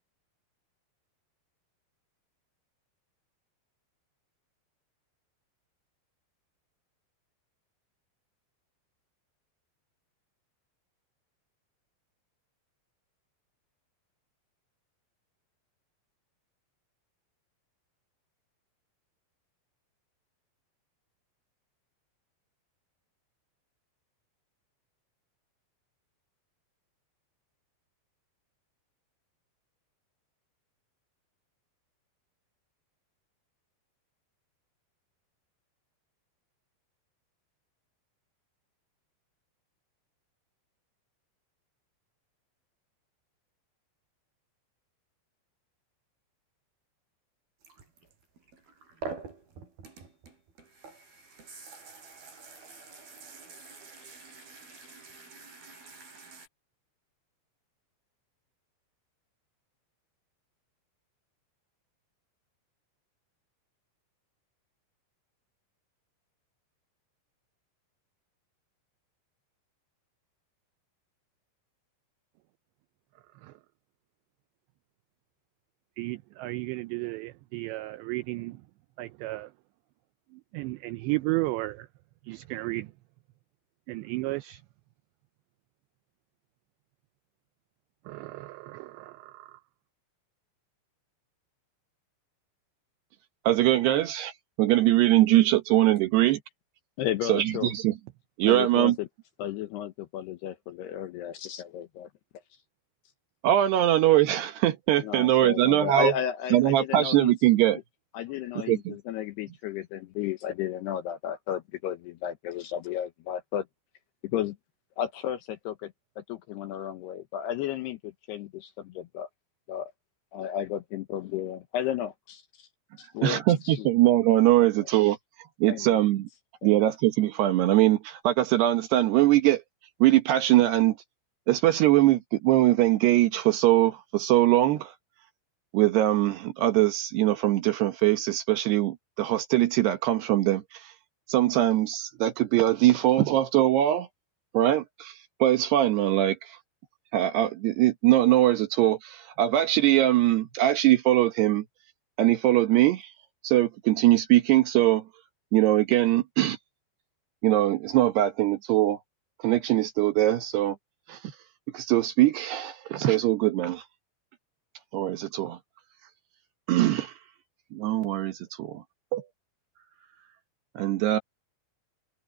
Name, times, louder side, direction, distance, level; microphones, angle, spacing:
sound 1, 47.6-56.5, right 4 dB, 50° right, 7.2 m, -46 dB
voice 1, 76.0-78.6 79.0-79.5 80.3-81.9 82.3-82.9 83.9-84.6 88.1-89.5, right 21 dB, 90° right, 2.5 m, -33 dB
voice 2, 93.4-94.3 94.6-96.4 97.3-97.9 98.4-99.0 103.4-106.1 106.5-107.8 108.7-109.0 123.2-125.2 125.6-126.3 126.6-129.6 130.0-131.0 131.5-134.9 135.7-140.9 141.3-144.1 144.5-146.6 147.1-151.6 152.2-153.1 153.4-155.1 155.5-156.6 157.4-159.0 159.4-160.8 161.1-161.3 161.7-163.8 164.9-165.6 166.7-167.2 167.7-168.8 169.1-169.3 170.7-171.2, right 14 dB, 70° right, 2.8 m, -22 dB
voice 3, 97.0-97.7 98.5-99.1 99.4-102.1 105.0-107.3 108.1-113.7 114.2-114.6 115.0-119.3 119.7-119.9 120.3-122.7 123.0-123.4 123.6-123.9 125.7-125.9 126.6-126.8, left 10 dB, 75° left, 2.6 m, -33 dB
omnidirectional pair, 5.7 m